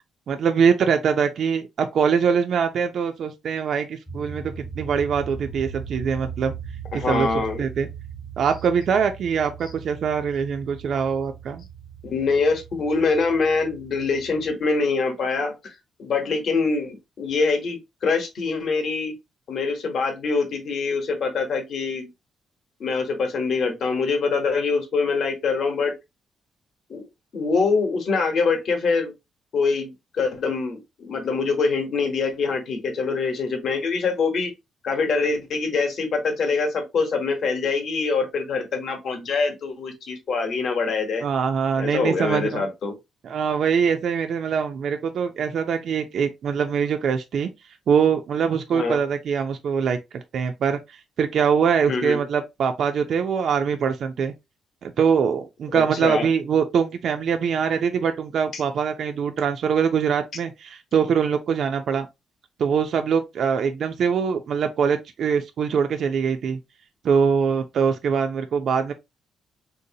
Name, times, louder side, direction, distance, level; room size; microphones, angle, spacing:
voice 1, 0.3-6.5 6.9-7.3 7.6-7.9 8.4-11.6 41.2-42.6 43.2-47.5 47.9-54.3 54.8-62.1 62.6-66.6 67.0-68.9, right 6 dB, 50° right, 0.3 m, -23 dB
sound 1, 4.1-14.5, right 7 dB, 15° left, 0.6 m, -38 dB
voice 2, 6.9-7.7 12.0-15.7 16.0-19.1 19.5-22.1 22.8-25.9 26.9-27.0 27.3-29.1 29.5-34.5 34.8-41.2 41.8-42.9 48.7-49.0 51.9-52.2 55.7-56.3 58.5-58.6, left 4 dB, 50° left, 0.9 m, -24 dB
3.6 x 2.6 x 2.6 m
cardioid pair, 170°, 0 cm